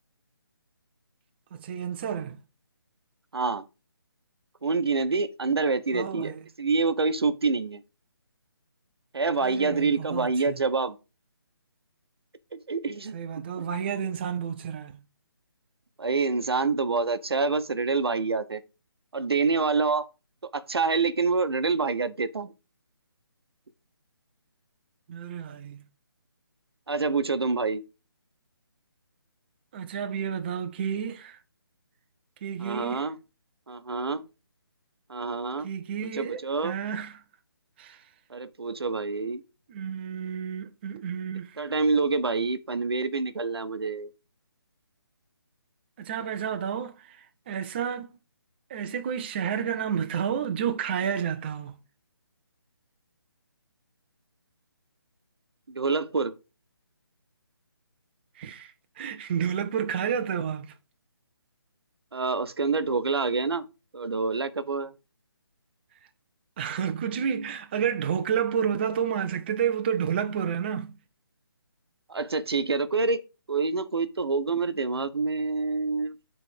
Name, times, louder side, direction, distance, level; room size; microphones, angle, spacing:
voice 1, 1.5-2.4 5.9-6.4 9.4-10.6 13.1-15.0 25.1-25.8 29.7-31.4 32.4-33.1 35.6-37.2 37.8-38.0 39.7-41.6 46.0-48.1 48.7-51.8 58.4-60.7 66.6-71.0, right 8 dB, 25° right, 0.5 m, -30 dB
voice 2, 3.3-3.6 4.6-7.8 9.1-11.0 12.5-13.2 16.0-18.6 19.1-20.1 20.7-22.5 26.9-27.8 32.6-33.1 33.7-34.2 35.1-35.7 36.1-36.7 38.3-39.4 41.6-44.1 55.7-56.3 62.1-63.6 63.9-64.9 72.1-73.2 73.5-76.1, right 4 dB, 75° right, 0.9 m, -27 dB
7.1 x 4.1 x 4.9 m
figure-of-eight pair, 155°, 13 cm